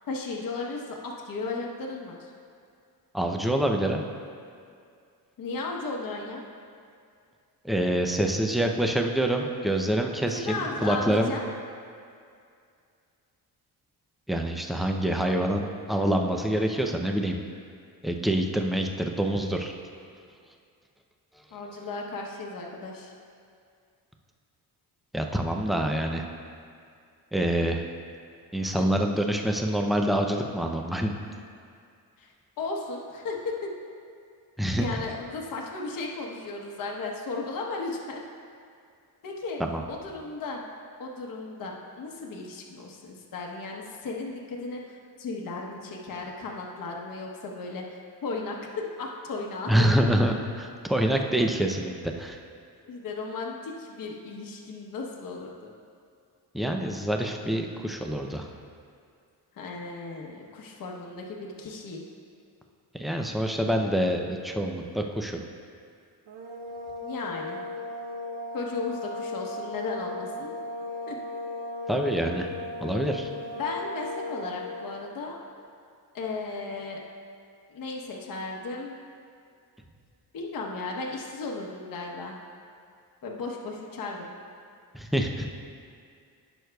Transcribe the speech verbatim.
Taşıyıcı olabilirsin. At gibi bacakların var. Avcı olabilirim. Niye avcı olacaksın ya? Ee, sessizce yaklaşabiliyorum. Gözlerim Ne keskin. av- Kulaklarım avlayacaksın? yani işte hangi hayvanın avlanması gerekiyorsa ne bileyim. E, geyiktir, meyiktir, domuzdur. Avcılığa karşıyız arkadaş. Ya tamam da yani ee, insanların dönüşmesi normalde avcılık mı anormal? Olsun. Yani da saçma bir şey konuşuyoruz zaten. Sorgulama lütfen. Peki Tamam. o durumda o durumda nasıl bir ilişkin olsun isterdin? Yani senin dikkatini tüyler mi çeker, kanatlar mı yoksa böyle toynak, at toynağı? Toynak değil kesinlikle. İşte romantik bir ilişkin nasıl olurdu? Yani zarif bir kuş olurdu. He, kuş formundaki bir kişi. Yani sonuçta ben de çoğunlukla kuşum. Yani çocuğumuz da kuş olsun neden olmasın? Tabii yani olabilir. Ben meslek olarak bu arada eee, neyi seçerdim? Bilmiyorum ya ben işsiz olurdum galiba. Böyle boş boş uçardım.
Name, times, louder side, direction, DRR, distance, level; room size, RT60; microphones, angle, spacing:
voice 1, 0.1-2.3 5.4-6.4 10.3-11.4 21.5-23.1 28.8-28.9 32.2-32.3 32.6-33.8 34.8-38.2 39.2-39.6 39.9-40.6 41.0-49.7 52.9-55.7 59.6-62.0 67.0-67.6 68.5-70.5 71.1-71.2 73.4-75.4 76.1-77.0 77.7-79.0 80.3-82.4 83.2-84.3, left 3 dB, 55° left, -1 dB, 1.0 m, -35 dB
voice 2, 3.1-4.0 7.6-11.3 14.3-17.4 18.0-19.7 25.1-26.2 27.3-27.8 28.5-31.1 34.6-34.9 39.6-39.8 49.7-52.4 56.5-58.5 62.9-65.4 71.9-72.5 72.8-73.3 84.9-85.5, right 1 dB, ahead, 2 dB, 0.5 m, -26 dB
sound 1, 66.3-75.0, left 2 dB, 80° right, 0.9 m, -36 dB
17.0 x 6.3 x 2.3 m, 2.3 s
cardioid pair, 145°, 40 cm